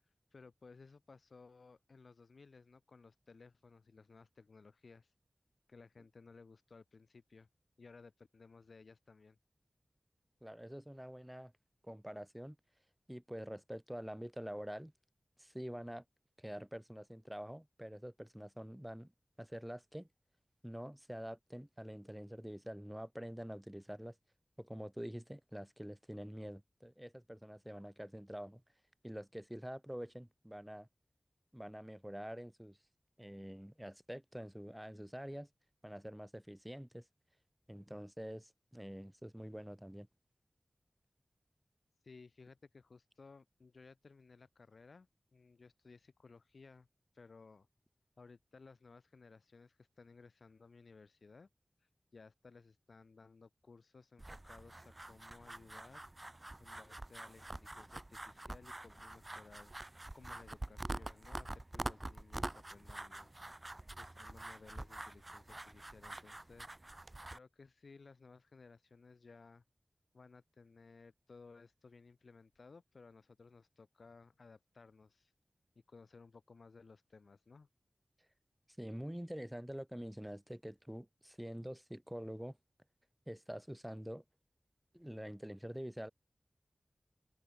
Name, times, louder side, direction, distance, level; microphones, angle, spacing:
voice 1, 0.3-5.1 5.7-7.5 7.8-9.4 42.0-46.9 47.1-47.7 48.2-51.5 51.8-56.0 56.6-59.7 60.1-63.5 64.0-69.6 70.1-75.3 75.9-77.7, left 4 dB, 80° left, 7.3 m, -59 dB
voice 2, 10.4-11.5 11.8-12.6 13.1-14.9 15.4-16.0 16.4-19.1 19.4-20.1 20.6-24.1 24.6-28.6 29.0-30.9 31.5-32.8 33.2-35.5 35.8-37.1 37.7-40.1 78.8-82.6 83.3-84.2 84.9-86.1, equal, 5° right, 1.5 m, -46 dB
sound 1, 54.2-67.4, right 2 dB, 30° right, 0.6 m, -46 dB
wide cardioid pair, 60°, 0 cm